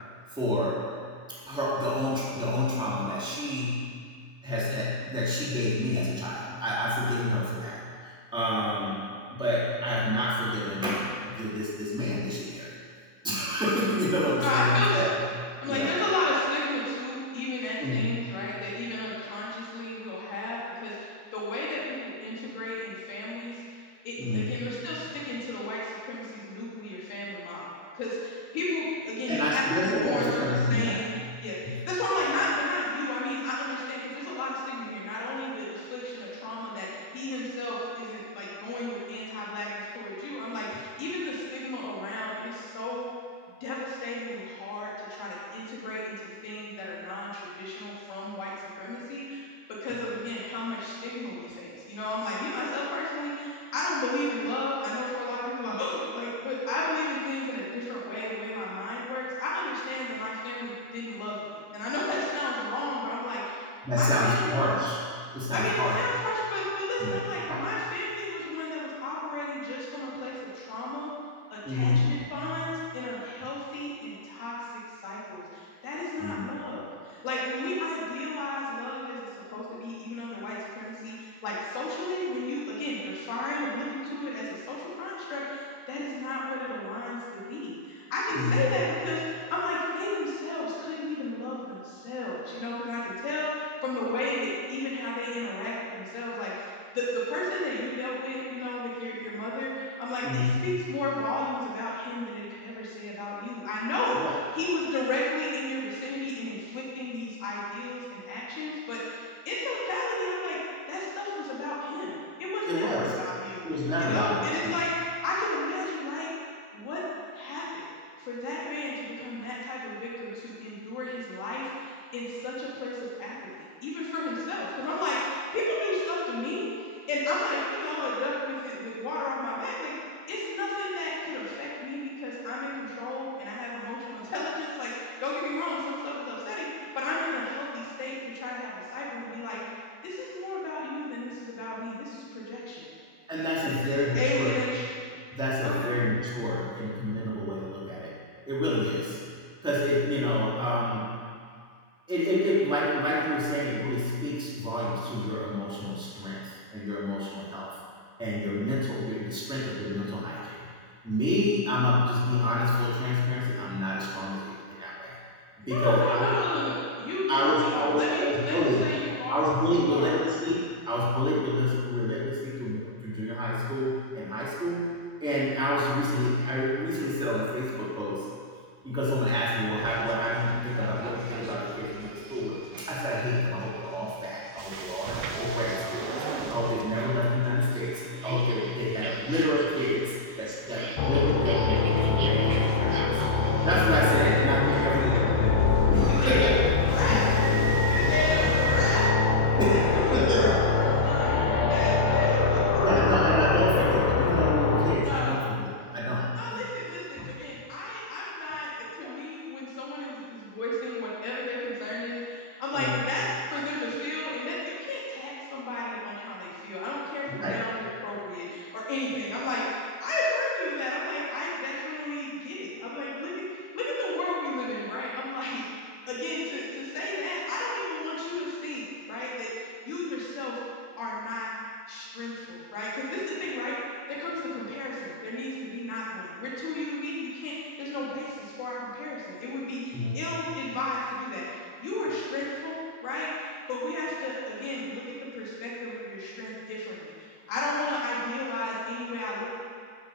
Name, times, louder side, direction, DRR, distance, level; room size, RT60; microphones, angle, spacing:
voice 1, 0.3-0.9 1.4-3.9 4.4-12.7 13.2-15.1 15.6-16.0 17.8-18.3 24.2-24.7 29.3-31.0 31.6-31.9 63.8-65.0 65.3-66.0 67.0-67.8 71.6-72.3 76.2-76.4 88.3-88.7 100.2-100.5 104.2-104.4 112.7-113.1 113.6-114.7 143.3-144.6 145.3-148.1 148.5-149.2 149.6-151.2 152.1-157.8 158.2-160.7 161.0-165.2 165.7-166.3 167.3-168.9 169.3-178.3 178.8-195.4 195.9-196.7 197.1-197.2 198.0-198.5 199.6-200.5 202.7-206.6 207.1-207.3 209.0-209.2 212.7-213.0 217.3-217.6 239.9-240.1, left 1 dB, ahead, -7 dB, 2.5 m, -28 dB
voice 2, 14.4-15.1 15.6-31.1 31.4-43.1 43.6-64.7 65.5-71.1 71.5-74.6 75.0-100.3 100.6-104.2 104.5-110.6 110.9-116.3 116.7-117.0 117.3-117.9 118.2-123.4 123.8-129.9 130.3-139.6 140.0-142.9 143.7-145.0 145.6-145.9 165.6-169.4 169.7-170.1 185.4-185.6 195.0-195.1 195.4-195.5 196.2-196.5 196.8-202.8 205.0-205.4 206.3-225.6 226.1-230.6 231.0-231.5 231.9-233.8 234.1-249.5, left 2 dB, 90° left, -6 dB, 5.3 m, -33 dB
sound 1, 179.8-199.1, right 4 dB, 85° right, 3.5 m, -37 dB
sound 2, 191.0-205.0, left 5 dB, 70° left, 3.0 m, -24 dB
14.5 x 12.5 x 5.3 m, 2.1 s
omnidirectional pair, 5.4 m